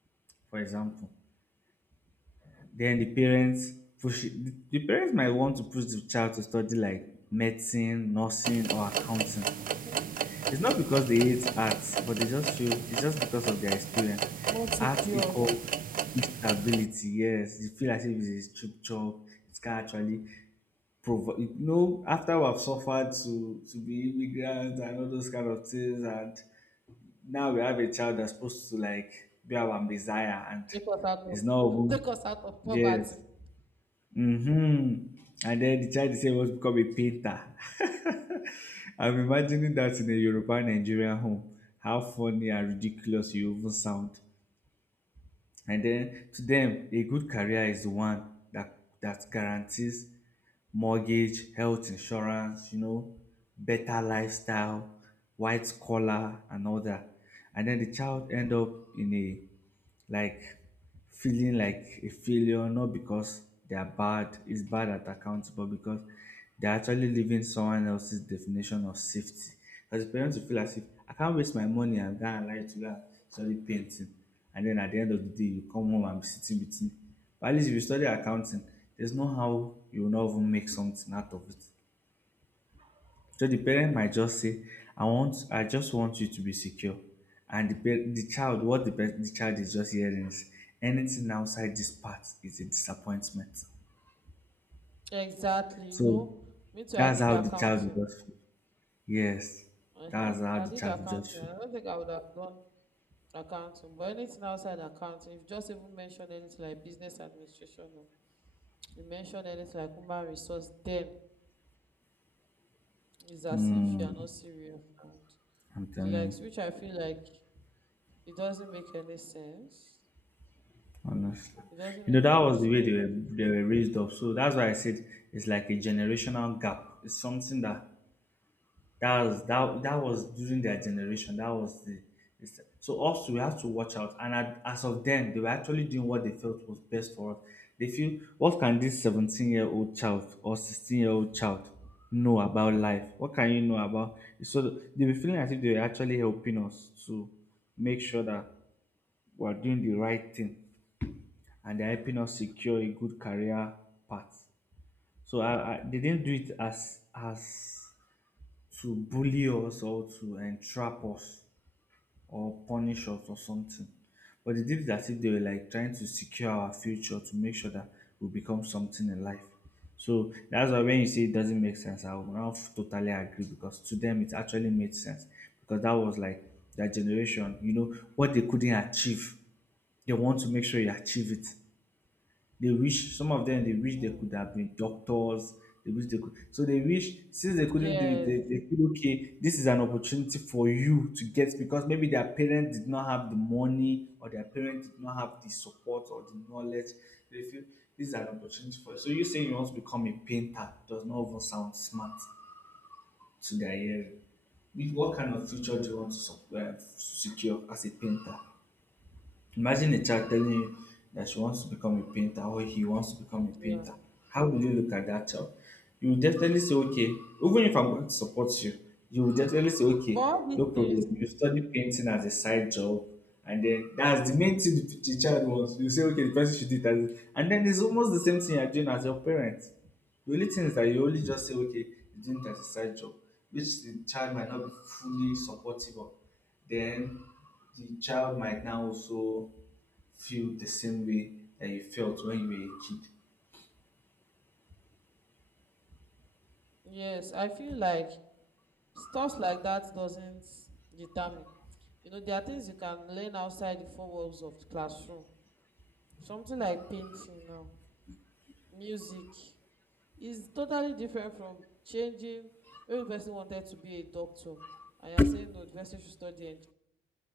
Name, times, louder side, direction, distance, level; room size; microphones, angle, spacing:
voice 1, 0.5-1.0 2.6-9.5 10.2-15.6 16.1-19.4 19.6-20.4 21.0-26.4 27.2-30.8 31.3-32.0 32.7-33.0 34.1-35.1 35.4-41.4 41.8-44.2 45.7-48.3 48.5-48.7 49.0-50.0 50.7-53.1 53.6-54.9 55.4-59.4 60.1-60.5 61.1-63.4 63.7-70.9 71.2-73.1 73.3-74.1 74.5-76.9 77.4-78.6 79.0-81.4 83.4-87.0 87.5-93.6 96.0-96.3 97.0-98.2 99.1-99.6 100.1-101.4 113.5-114.1 115.7-116.3 121.0-127.8 129.0-132.0 132.4-141.6 142.1-147.3 147.8-148.5 149.4-150.5 151.0-151.2 151.6-153.7 154.1-154.2 155.3-157.9 158.7-161.4 162.3-163.9 164.2-167.9 168.2-169.5 170.0-176.4 176.8-179.3 180.1-181.5 182.6-197.6 198.0-202.7 203.4-204.2 204.7-208.5 209.5-214.0 214.3-218.8 219.1-220.2 220.6-223.1 223.5-229.7 230.3-233.1 233.5-236.1 236.7-237.3 237.7-239.5 240.2-241.3 241.6-243.1 243.5-243.7 249.0-249.2 262.7-263.0 264.6-264.9 265.2-265.4, left 2 dB, 10° left, 0.6 m, -31 dB
sound 1, 8.4-16.8, right 8 dB, 45° right, 0.5 m, -33 dB
voice 2, 9.6-10.1 14.4-15.4 30.7-31.4 31.9-33.0 82.8-82.9 95.1-96.3 96.7-98.0 100.0-102.6 103.3-108.0 109.0-111.1 113.2-115.2 116.0-117.2 118.3-119.9 121.7-122.8 184.0-184.2 187.7-188.4 213.6-213.9 220.1-221.0 246.8-248.2 249.0-250.7 250.9-251.5 252.0-255.3 256.2-257.7 258.7-259.5 260.2-262.5 262.9-264.6 265.0-266.7, right 2 dB, 25° right, 1.3 m, -37 dB
12.5 x 7.4 x 9.3 m
cardioid pair, 90°, 20 cm